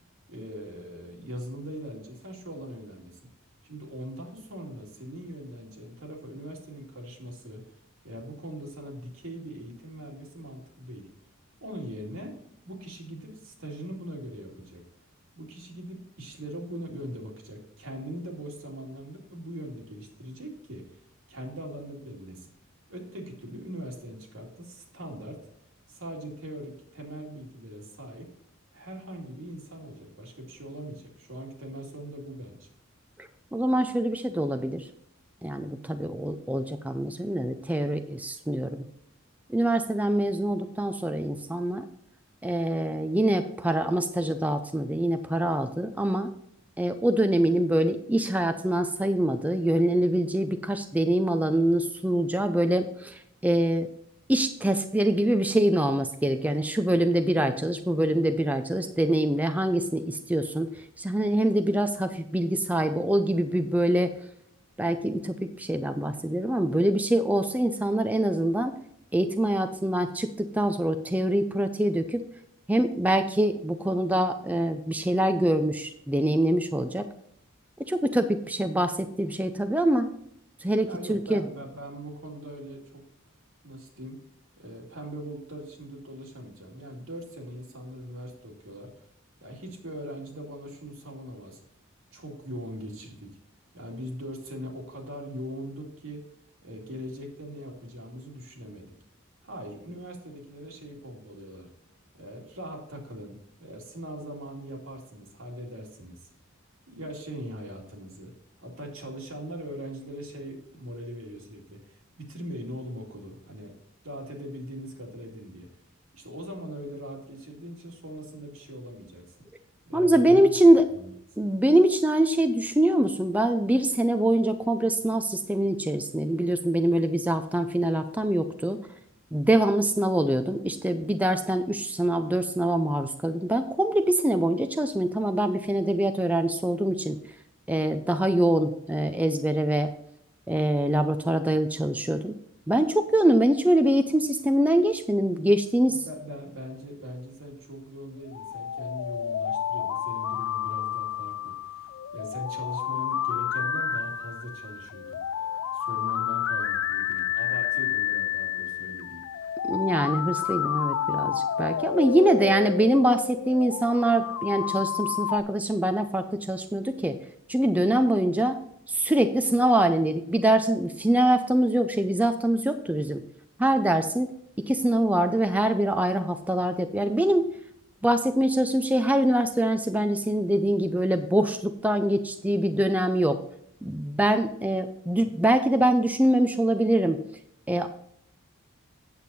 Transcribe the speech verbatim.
Ee, yazılıda ilerleyeceksen şu alana yönelmelisin. Şimdi ondan sonra senin yönleneceğin tarafa üniversitenin karışması veya bu konuda sana dikey bir eğitim vermesi mantıklı değil. Onun yerine bu kişi gidip stajını buna göre yapacak. Bu kişi gidip işlere buna yönde bakacak. Kendini de boş zamanlarında bu yönde geliştirecek ki kendi alanını belirlesin. Öteki türlü üniversitenin çıkarttığı standart, sadece teorik temel bilgilere sahip herhangi bir insan olacak. Başka bir şey olamayacak. Şu anki temel sorun da bu bence. O zaman şöyle bir şey de olabilir. Yani bu tabii ol, olacak anlamda söyleyeyim de teori sunuyorum. Üniversiteden mezun olduktan sonra insanlar e, yine para ama staj adı altında değil, yine para aldı ama e, o döneminin böyle iş hayatından sayılmadığı, yönlenebileceği birkaç deneyim alanının sunulacağı böyle e, iş testleri gibi bir şeyin olması gerekiyor. Yani şu bölümde bir ay çalış, bu bölümde bir ay çalış, deneyimle hangisini istiyorsun. İşte hani hem de biraz hafif bilgi sahibi ol gibi bir böyle belki ütopik bir şeyden bahsediyorum ama böyle bir şey olsa insanlar en azından eğitim hayatından çıktıktan sonra o teoriyi pratiğe döküp hem belki bu konuda bir şeyler görmüş, deneyimlemiş olacak. E çok ütopik bir şey, bahsettiği bir şey tabii ama hele ki yani Türkiye... Ben, ben, ben bu konuda öyle çok nasıl diyeyim, pembe bulutlar içinde dolaşamayacağım. Yani dört sene insanlar üniversite okuyorlar. Yani hiçbir öğrenci de bana şunu savunamaz. Çok yoğun geçirdik. Yani biz dört sene o kadar yoğunduk ki e, gelecekte ne yapacağımızı düşünemedik. Hayır, üniversitedekilere şeyi pompalıyorlar. E, rahat takılın, e, sınav zamanı yaparsınız, halledersiniz. Yaşayın hayatınızı. Hatta çalışanlar öğrencilere şey morali veriyor sürekli. Bitirmeyin oğlum okulu. Hani rahat edebildiğiniz kadar edin diye. İşte o zaman öyle rahat geçirdiğin için sonrasında bir şey olamayacaksın. Hamza, benim için de benim için aynı şeyi düşünüyor musun? Ben bir sene boyunca komple sınav sisteminin içerisindeydim. Biliyorsun benim öyle vize haftam, final haftam yoktu. Devamlı sınav oluyordum. İşte bir dersten üç sınav, dört sınava maruz kalıyordum. Ben komple bir sene boyunca çalışmadım. Tamam, ben bir fen edebiyat öğrencisi olduğum için e, daha yoğun e, ezbere ve e, laboratuvara dayalı çalışıyordum. Ben çok yoğunum. Ben hiç öyle bir eğitim sisteminden geçmedim. Geçtiğiniz... Ben, ben, bence, bence sen çok yoğun değildin. Sen kendi yoğunlaştırıyordun. Senin durumun biraz daha farklı. Yani sen çalışman gerekenden daha fazla çalışıyordun. Sorun ondan kaynaklıydı. Yani. Abartıyordun biraz daha doğru söylediğim. Yani hırslıydım evet birazcık belki. Ama yine de yani benim bahsettiğim insanlar, yani çalıştığım sınıf arkadaşım benden farklı çalışmıyordu ki. Çünkü dönem boyunca sürekli sınav halindeydik. Bir dersin final haftamız yok, şey vize haftamız yoktu bizim. Her dersin iki sınavı vardı ve her biri ayrı haftalarda yapıyor. Yani benim bahsetmeye çalıştığım şey, her üniversite öğrencisi bence senin dediğin gibi öyle boşluktan geçtiği bir dönem yok. Ben e, belki de ben düşünmemiş olabilirim. E,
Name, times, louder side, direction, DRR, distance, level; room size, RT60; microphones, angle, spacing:
voice 1, 0.3-3.2 3.6-7.6 8.0-11.1 11.6-12.3 12.6-14.8 15.3-21.0 21.3-22.5 22.9-25.4 25.9-28.3 28.7-32.7 80.7-83.0 83.6-84.2 84.6-88.9 89.4-91.6 92.1-93.3 93.7-96.3 96.6-98.9 99.4-101.7 102.1-106.3 106.9-108.3 108.6-113.7 114.0-115.7 116.1-119.4 119.9-120.6 121.0-121.1 145.9-151.5 152.1-155.2 155.7-159.2, equal, 85° right, 0 dB, 2.4 m, -40 dB
voice 2, 33.5-34.9 35.4-38.7 39.5-41.8 42.4-46.3 46.8-53.9 54.3-64.1 64.8-68.7 69.1-72.2 72.7-77.1 77.8-80.1 80.6-81.4 119.9-120.9 121.4-128.8 129.3-137.2 137.7-139.9 140.5-142.3 142.7-146.0 159.6-167.2 167.5-168.6 168.9-173.2 173.6-174.3 174.7-177.4 178.0-183.4 183.8-187.2 187.7-187.9, right 1 dB, 5° right, 8 dB, 0.4 m, -24 dB
sound 1, 148.3-165.4, left 10 dB, 85° left, 0.4 m, -30 dB
8.4 x 8.0 x 4.1 m, 0.75 s
head